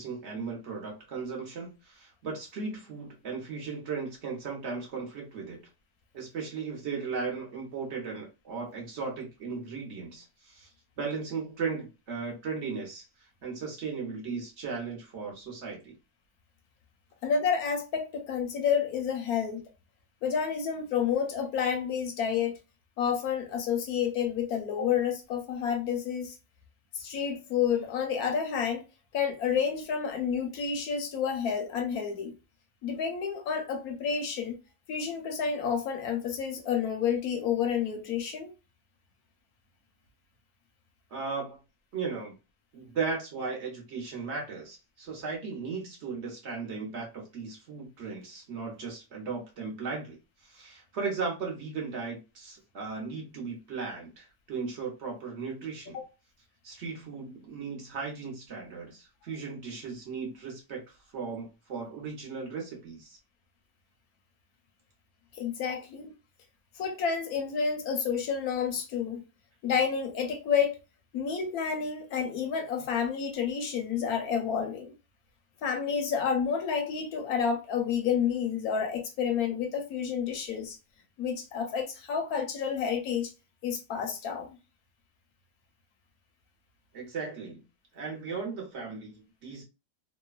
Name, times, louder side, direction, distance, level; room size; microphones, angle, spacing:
voice 1, 0.0-5.6 6.1-10.7 11.0-16.0 41.1-41.6 41.9-42.3 42.7-56.0 56.6-63.2 86.9-87.6 87.9-89.6, right 5 dB, 55° right, 1.0 m, -36 dB
voice 2, 17.2-19.6 20.2-22.6 23.0-26.3 26.9-28.8 29.1-32.3 32.8-34.5 34.9-38.5 55.9-56.1 65.3-66.1 66.7-69.2 69.6-70.8 71.1-74.9 75.6-80.8 81.2-83.3 83.6-84.6, left 7 dB, 80° left, 1.2 m, -29 dB
3.0 x 2.2 x 2.3 m
omnidirectional pair, 1.6 m